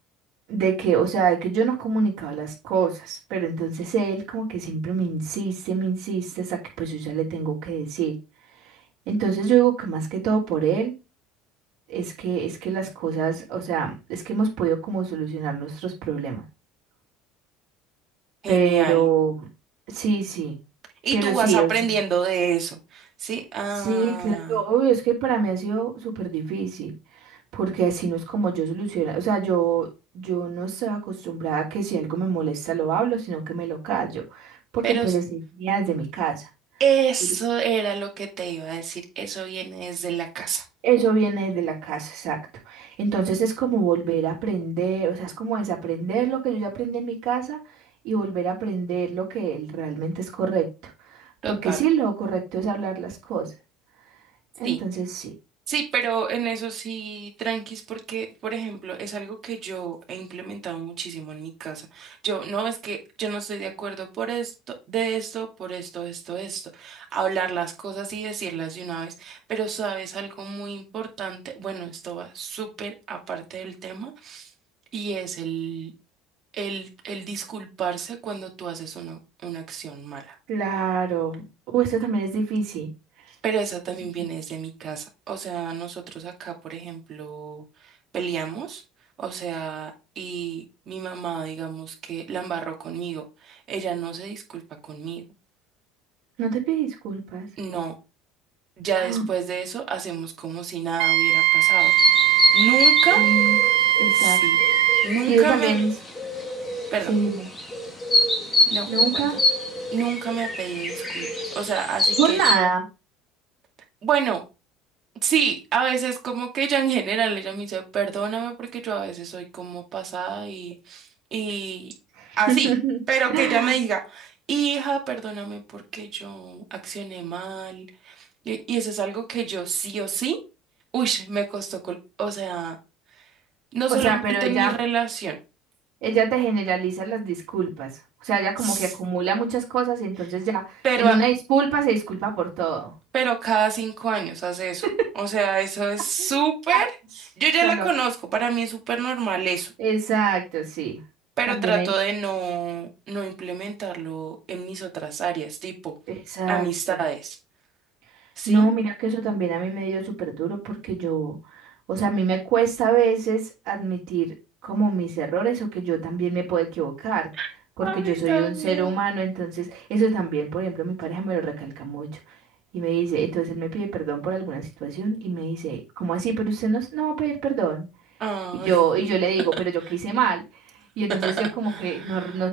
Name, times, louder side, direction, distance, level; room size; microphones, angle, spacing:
voice 1, 0.5-8.1 9.1-10.9 11.9-16.4 18.5-19.5 19.9-20.6 21.1-21.9 23.7-26.9 27.2-29.9 30.1-36.5 40.8-42.4 42.7-47.6 48.0-51.3 51.6-53.5 54.6-55.3 80.5-81.4 81.7-82.9 96.4-97.5 99.0-99.3 102.5-102.6 103.1-103.6 104.0-104.4 105.3-105.9 107.1-107.5 108.9-109.4 112.2-112.8 122.2-123.0 123.3-123.7 134.0-134.7 136.0-137.9 138.2-142.9 144.8-144.9 146.2-146.4 147.6-147.9 149.8-151.0 151.5-151.9 156.3-157.0 158.5-164.3 164.6-167.3 167.8-172.1 172.7-177.8 178.5-180.4 181.0-182.5, right 6 dB, 60° right, 3.1 m, -25 dB
voice 2, 18.4-19.1 21.0-24.6 34.8-35.1 36.8-40.6 51.4-51.8 54.6-54.8 55.7-64.5 64.9-74.5 74.9-75.9 76.5-80.4 83.4-88.8 89.2-95.2 97.6-98.0 98.8-101.9 102.5-103.2 104.1-104.6 105.0-105.8 106.9-107.1 108.7-109.3 109.9-112.7 114.0-114.4 115.2-121.9 122.4-122.7 123.1-130.4 130.9-132.8 133.7-135.4 138.6-138.9 140.8-141.2 143.1-144.8 145.2-146.9 147.4-149.7 151.4-155.9 156.5-157.4 158.4-158.7 167.4-167.5 167.8-169.0 178.2-178.7 181.2-181.3 181.6-182.4, right 7 dB, 35° right, 2.4 m, -28 dB
Wind instrument woodwind instrument, 101.0-105.1, right 17 dB, 90° right, 1.0 m, -19 dB
sound 1, 101.8-112.6, left 1 dB, 15° left, 2.0 m, -25 dB
8.2 x 5.2 x 3.6 m
cardioid pair, 155°, 0 cm